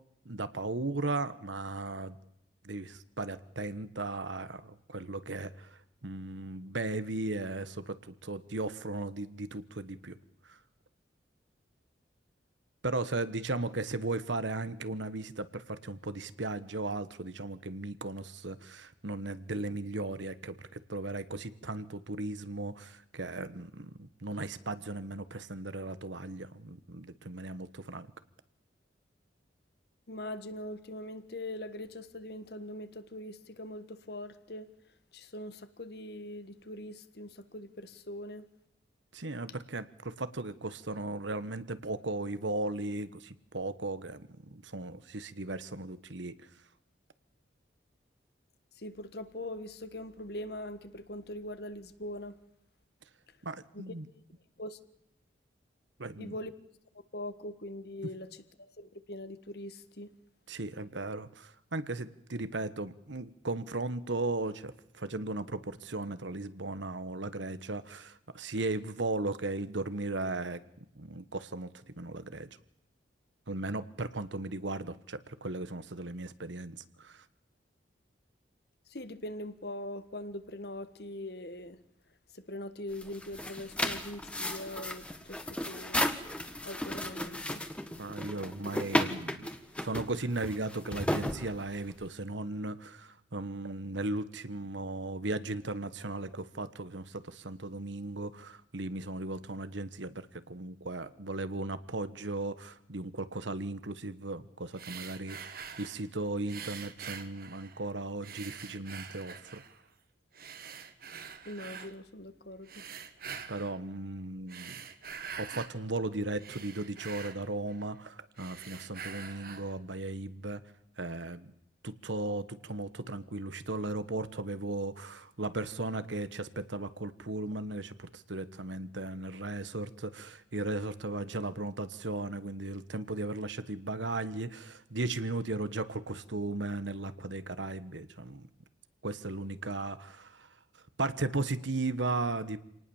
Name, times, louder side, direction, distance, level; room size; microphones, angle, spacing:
voice 1, 0.2-2.2 2.6-10.2 10.4-10.6 12.8-28.1 39.1-46.5 53.4-54.1 56.0-56.3 60.5-70.6 70.9-71.7 72.0-72.5 73.5-77.2 88.0-89.5 89.8-109.6 113.5-114.8 115.4-120.6 121.0-121.5 121.8-138.5 139.0-140.5 141.0-142.6, right 2 dB, 80° right, 1.3 m, -36 dB
voice 2, 30.1-34.7 35.1-38.5 48.7-52.4 53.7-53.9 54.6-54.8 56.2-56.5 57.1-60.1 78.9-81.8 82.3-86.0 86.6-87.6 111.4-112.8, left 1 dB, 55° left, 1.6 m, -42 dB
sound 1, 82.9-92.0, left 1 dB, 5° left, 1.6 m, -34 dB
sound 2, 104.7-106.1 106.5-107.9 108.2-109.8 110.3-111.9 112.6-113.8 114.4-115.8 116.2-118.0 118.3-119.8, right 6 dB, 50° right, 1.7 m, -45 dB
27.0 x 19.0 x 7.2 m
head